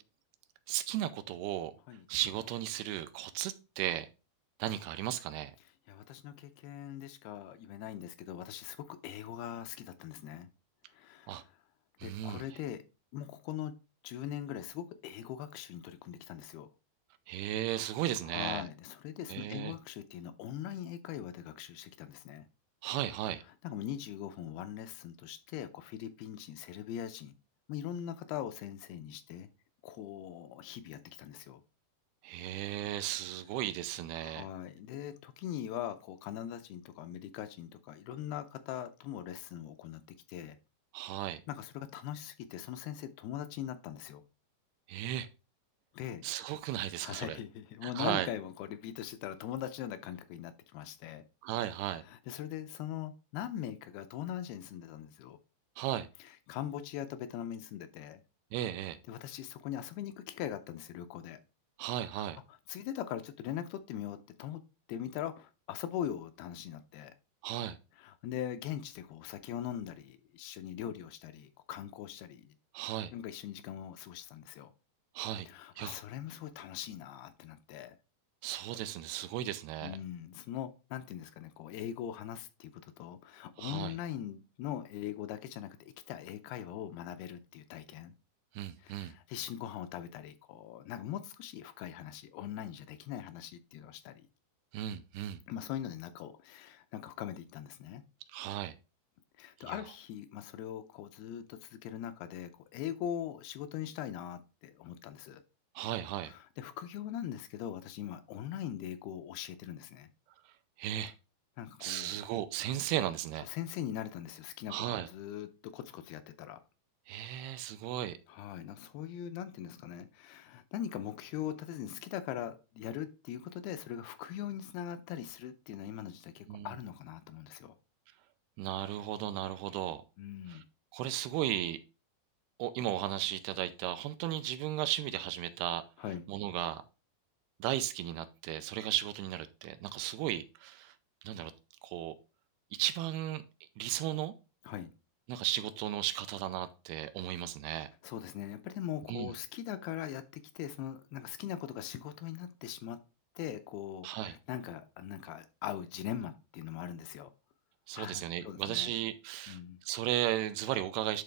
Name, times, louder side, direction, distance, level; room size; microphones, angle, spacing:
voice 1, 0.7-1.8 2.1-4.1 4.6-5.5 11.3-11.4 12.0-12.4 17.3-18.7 19.3-19.7 22.8-23.4 32.2-34.5 40.9-41.4 44.9-45.3 46.2-47.4 47.8-48.3 51.4-52.0 55.8-56.1 58.5-59.0 61.8-62.4 67.4-67.8 72.7-73.1 75.2-75.5 75.8-76.0 78.4-80.0 83.6-84.0 88.5-89.1 94.7-95.4 98.3-98.8 99.6-99.8 105.8-106.3 110.8-111.1 111.8-113.5 114.7-115.1 117.1-118.2 126.5-126.7 128.6-130.0 130.5-130.6 130.9-131.8 132.6-135.8 136.3-136.8 137.6-140.9 141.2-141.5 141.8-142.1 142.7-143.4 143.8-144.3 145.3-147.9 149.1-149.3 154.0-154.3 157.9-161.2, right 13 dB, 85° right, 2.6 m, -35 dB
voice 2, 5.9-10.5 10.9-11.4 12.0-12.8 13.1-13.7 14.0-16.7 18.3-22.4 23.6-27.3 27.7-29.5 29.8-31.6 34.2-40.0 40.3-40.6 41.5-44.2 45.9-46.3 47.0-51.2 52.1-55.4 56.5-58.2 59.1-61.4 62.1-62.2 62.7-64.6 64.9-67.1 68.0-72.5 73.1-74.7 75.5-78.0 79.8-85.8 86.1-88.1 88.8-94.3 95.5-98.0 99.4-105.4 106.3-110.1 111.6-112.1 113.5-116.6 118.3-127.7 130.2-130.6 136.0-136.3 144.7-144.9 148.0-153.0 153.4-157.3 158.0-158.9 159.5-159.8, left 10 dB, 80° left, 2.5 m, -41 dB
10.5 x 3.7 x 3.4 m
omnidirectional pair, 4.6 m